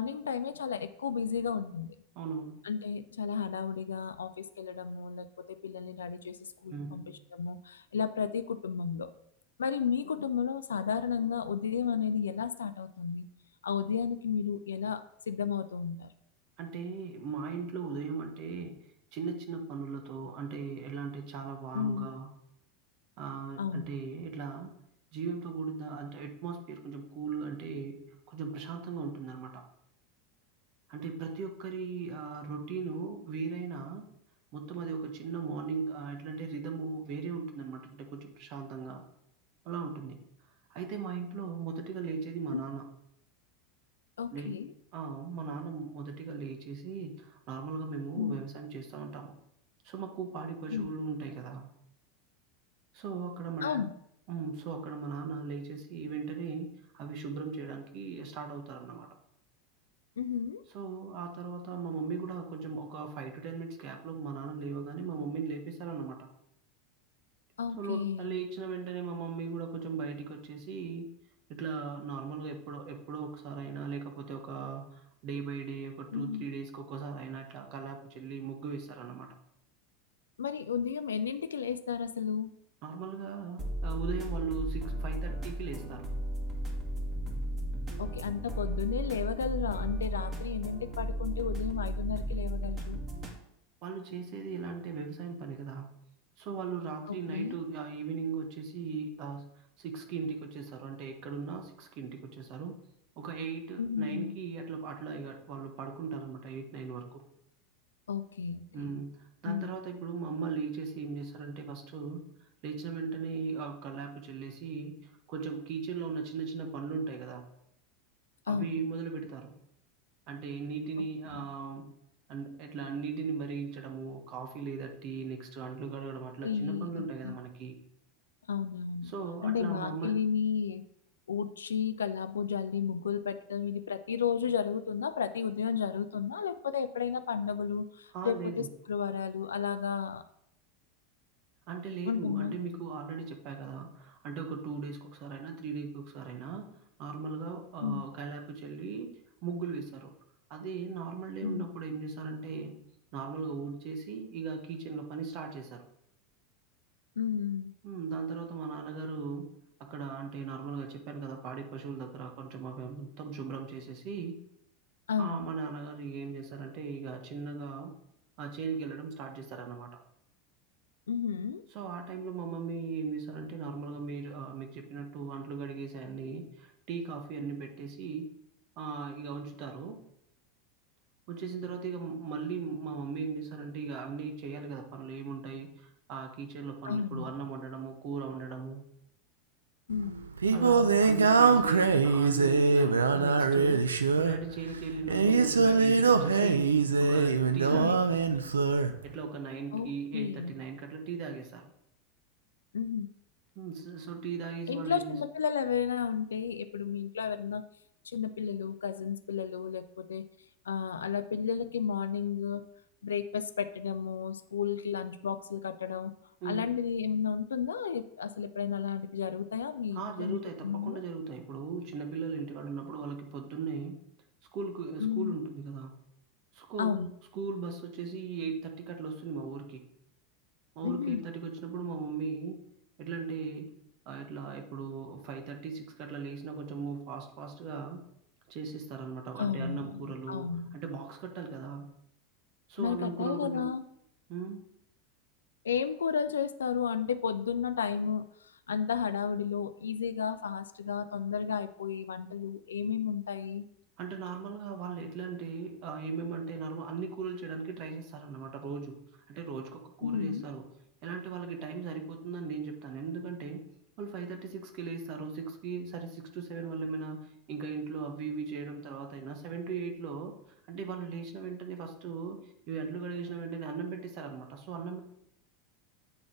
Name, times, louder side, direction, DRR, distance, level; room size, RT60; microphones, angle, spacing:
voice 1, 0.0-1.9 2.7-6.4 6.6-7.0 7.4-9.1 9.6-13.3 13.6-15.0 15.3-16.1 21.7-22.1 23.6-23.9 42.5-42.6 44.2-44.7 48.2-48.4 50.7-50.9 53.6-53.9 60.2-60.6 67.6-68.4 76.1-76.4 80.4-82.5 88.0-93.0 97.1-97.6 103.8-104.4 108.1-109.0 109.4-109.7 118.5-118.8 126.4-126.9 127.2-127.3 128.5-129.1 129.4-130.8 131.3-140.2 142.1-142.5 147.8-148.1 151.4-151.7 157.2-157.7 165.1-165.5 171.1-171.6 186.8-187.3 189.9-190.2 197.7-198.0 199.7-200.5 202.7-203.1 204.7-207.6 208.1-210.3 210.7-212.6 213.0-216.1 216.4-221.0 225.0-225.4 226.8-227.1 230.8-231.2 239.4-240.8 242.8-243.8 245.6-248.3 248.7-253.7 260.0-260.5, left 7 dB, 75° left, 13 dB, 0.4 m, -33 dB
voice 2, 2.1-2.6 6.7-7.1 16.6-18.7 19.1-22.3 23.2-24.7 25.1-28.0 28.3-29.6 30.9-34.0 34.5-39.0 39.6-40.2 40.7-42.8 44.3-44.6 44.9-49.3 49.8-51.7 52.9-53.8 54.3-56.7 56.9-59.1 60.7-66.3 67.8-71.1 71.5-79.3 82.8-86.1 87.9-88.1 93.8-95.9 96.4-99.4 99.8-102.7 103.2-107.2 108.7-112.3 112.6-117.4 118.5-119.5 120.3-121.9 122.3-127.8 129.1-130.2 138.1-138.7 141.7-146.7 147.0-150.1 150.5-152.8 153.1-155.8 157.8-159.5 159.8-164.4 165.2-167.9 168.4-169.9 171.7-178.3 178.8-180.0 181.3-188.8 190.5-193.9 194.2-196.7 197.0-198.2 199.0-201.7 203.5-205.2 216.4-216.7 219.9-224.0 224.5-225.9 226.5-227.0 227.3-229.9 230.7-232.6 233.0-233.7 234.1-238.0 238.5-241.9 242.7-243.7 244.3-244.6 254.0-259.0 259.3-260.6 261.0-263.6 264.0-270.4 270.7-275.0, right 5 dB, 45° right, 4 dB, 1.4 m, -38 dB
sound 1, 83.6-93.4, equal, 25° right, 2.0 m, -35 dB
Singing, 189.9-199.0, right 5 dB, 75° right, 0.5 m, -24 dB
8.6 x 4.1 x 4.6 m, 0.74 s
figure-of-eight pair, 80°, 0 cm